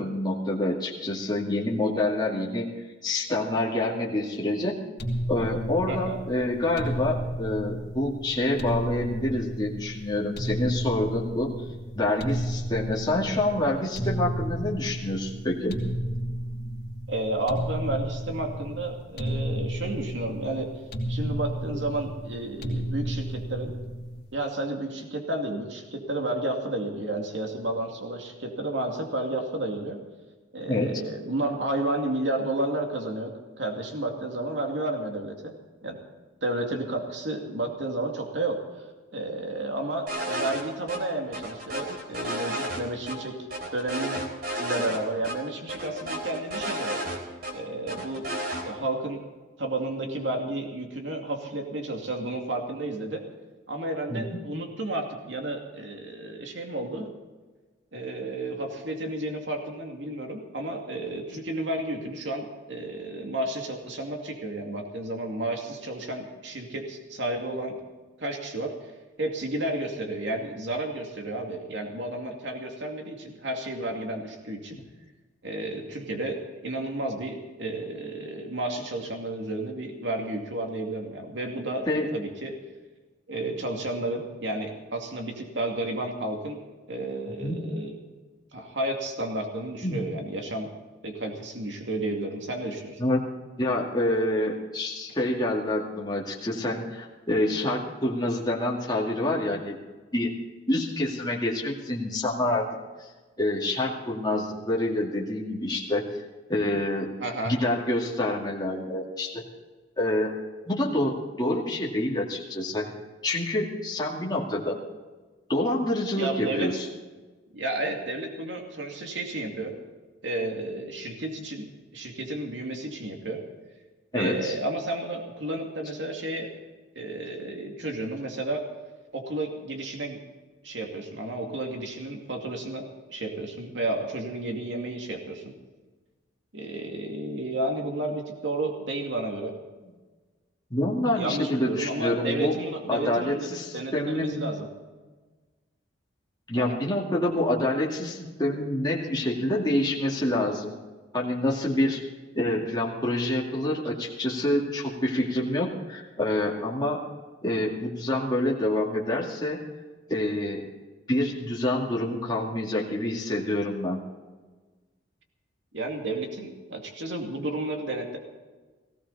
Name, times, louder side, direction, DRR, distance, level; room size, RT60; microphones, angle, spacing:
voice 1, 0.0-2.6 3.0-4.8 5.3-11.5 11.9-15.8 30.7-30.9 54.1-54.3 81.9-82.1 87.4-87.6 89.8-90.0 93.0-93.2 93.6-99.8 100.1-100.3 100.7-102.7 103.0-103.1 103.4-106.2 106.5-107.1 107.4-109.4 110.0-110.3 110.7-112.9 113.2-114.8 115.5-116.9 124.1-124.6 140.7-142.5 142.9-144.4 146.5-150.7 151.1-152.0 152.3-157.0 157.4-159.6 160.1-160.6 161.1-164.0, left 1 dB, 20° left, -3 dB, 2.2 m, -27 dB
sound 1, 5.0-24.3, equal, 55° left, 2.9 m, -32 dB
voice 2, 5.9-6.2 17.1-20.7 21.1-23.7 24.3-30.0 30.5-35.5 35.8-36.0 36.4-38.8 39.1-43.4 43.7-44.2 44.6-47.0 47.5-48.3 48.6-49.2 49.6-53.2 53.7-57.1 57.9-67.8 68.2-68.7 69.2-74.8 75.4-81.9 82.1-82.5 83.3-86.6 86.9-87.9 88.5-90.7 91.0-93.0 107.2-107.5 116.2-116.7 117.5-119.8 120.2-121.7 121.9-123.4 124.1-126.5 127.0-128.6 129.1-130.2 130.6-135.5 136.5-139.5 141.1-144.7 146.7-146.8 165.7-168.2, right 2 dB, 75° right, 2 dB, 2.4 m, -32 dB
sound 2, 40.1-40.6 40.9-41.0 41.3-43.2 43.5-45.0 45.2-45.4 45.7-47.5 47.9-48.6, right 1 dB, 55° right, 3.6 m, -32 dB
18.5 x 16.5 x 4.2 m, 1.3 s
head